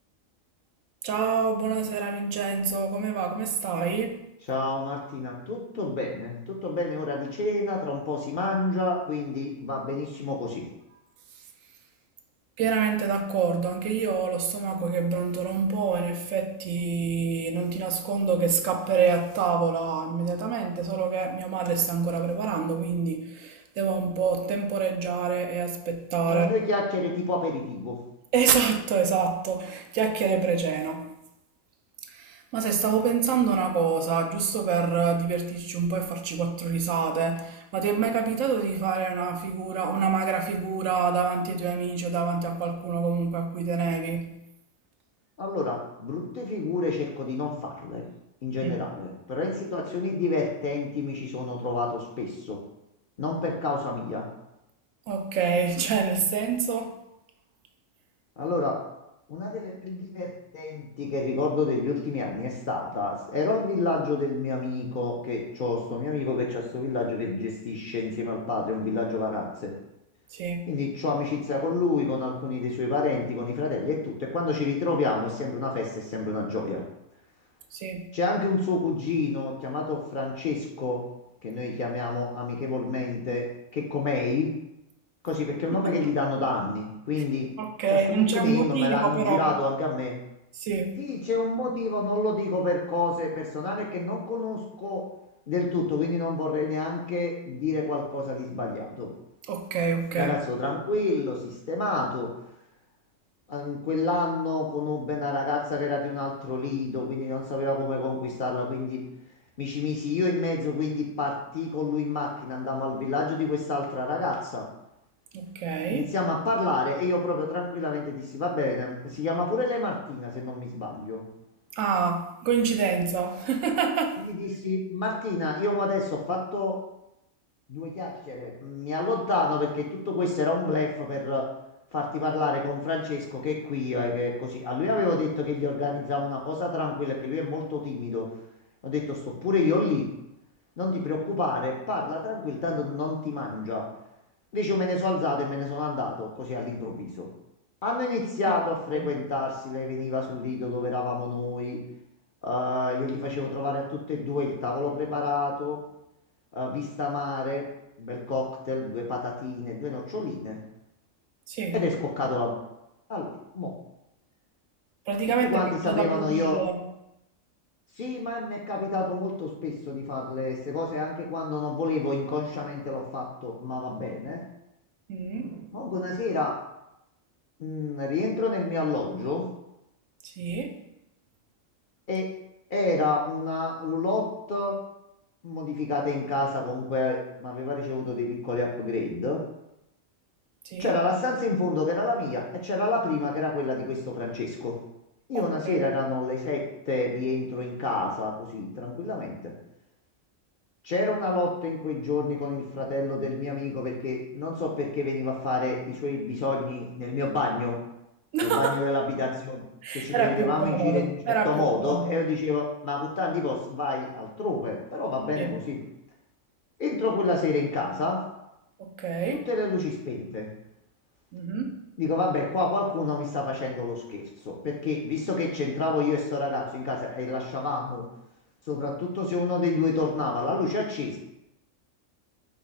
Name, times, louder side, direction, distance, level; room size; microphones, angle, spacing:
voice 1, 1.0-4.2 12.6-26.5 28.3-31.1 32.1-44.3 48.6-48.8 55.1-56.9 70.3-70.7 77.7-78.1 85.8-86.1 87.6-89.5 90.6-91.0 99.5-100.4 115.3-116.1 121.8-124.2 148.9-149.1 161.5-161.8 165.1-166.8 175.1-175.7 180.2-180.8 190.7-190.9 195.3-195.9 208.3-208.7 209.8-212.2 215.4-215.6 218.8-219.4 221.3-221.8, right 5 dB, 85° right, 1.0 m, -27 dB
voice 2, 4.5-10.7 26.3-28.0 45.4-48.0 48.4-52.6 53.2-54.3 58.4-58.8 59.3-69.7 70.7-76.8 78.1-81.0 81.4-84.5 85.2-87.5 87.9-90.2 91.0-95.1 95.5-99.1 100.1-102.3 103.5-109.0 109.6-114.7 115.9-121.3 124.2-126.8 127.7-131.5 131.9-138.3 138.8-140.1 140.8-143.9 144.5-147.3 147.8-151.8 152.4-155.8 156.5-157.7 158.0-160.6 161.7-162.6 163.1-163.7 165.4-166.6 168.0-174.4 175.7-176.6 177.6-179.5 182.1-182.3 182.7-184.8 185.4-189.4 190.8-194.8 195.3-199.5 200.8-207.8 208.4-209.6 209.9-215.8 216.8-218.2 219.3-220.5 222.0-228.1 228.7-231.2, left 3 dB, 55° left, 0.6 m, -29 dB
5.2 x 2.4 x 4.0 m
omnidirectional pair, 1.3 m